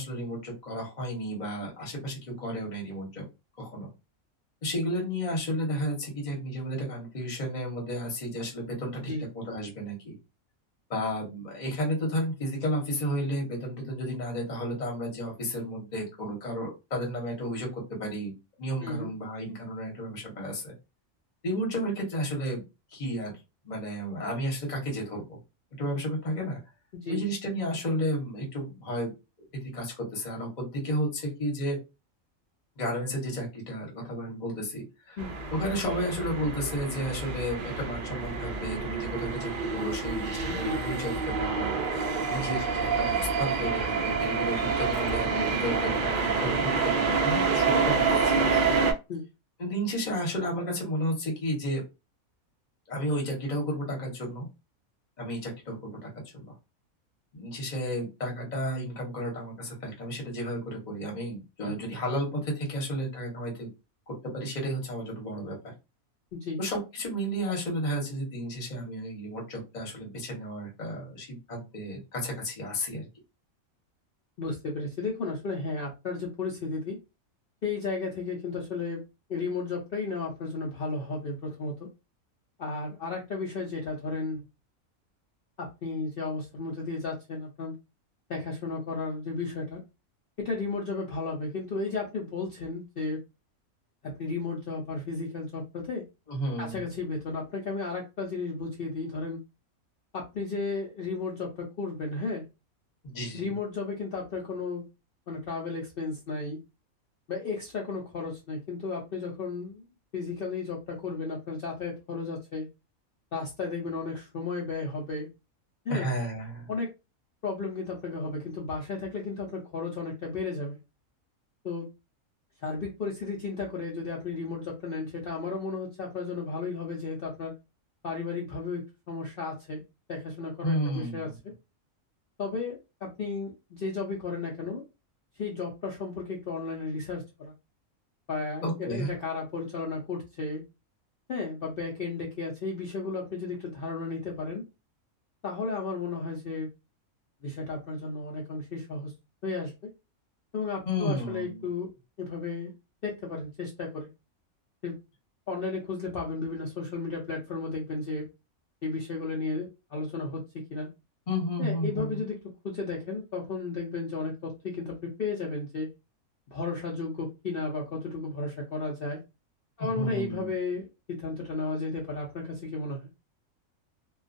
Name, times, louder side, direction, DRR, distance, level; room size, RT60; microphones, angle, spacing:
voice 1, 0.0-3.2 3.6-3.9 4.6-10.2 10.9-18.3 18.6-20.7 21.4-22.6 22.9-23.3 23.6-25.4 25.8-26.6 27.1-29.1 29.7-31.8 32.8-35.2 35.5-41.7 42.3-48.5 49.6-51.8 52.9-54.5 55.2-56.6 57.3-63.7 64.1-65.6 66.6-73.1 96.3-96.9 103.0-103.5 115.9-116.7 130.6-131.4 138.6-139.1 150.9-151.8 161.3-162.2 169.8-170.5, equal, 35° left, 0 dB, 0.9 m, -32 dB
voice 2, 18.8-19.1 26.9-27.2 35.2-35.3 40.5-40.8 49.1-49.3 61.6-61.8 66.3-66.6 74.4-77.0 77.6-79.0 79.3-81.9 82.6-84.4 85.6-87.7 88.3-89.8 90.4-93.2 94.0-96.1 96.6-99.4 100.1-102.5 103.3-104.8 105.3-106.6 107.3-109.9 110.1-112.7 113.3-115.3 115.9-116.1 116.7-116.9 117.4-120.8 121.6-121.9 122.6-127.5 128.0-129.8 130.1-131.3 132.4-134.8 135.4-137.5 138.3-140.6 141.3-144.6 145.4-146.7 147.4-149.1 149.4-149.7 150.5-151.9 152.2-152.7 153.0-154.1 154.8-155.0 155.5-158.3 158.8-160.4 160.7-160.9 161.6-165.9 166.5-169.2 169.8-173.1, left 3 dB, 70° left, -1 dB, 0.5 m, -34 dB
sound 1, 35.2-48.9, right 4 dB, 75° right, 0.4 m, -28 dB
2.2 x 2.2 x 2.5 m, 0.27 s
omnidirectional pair, 1.5 m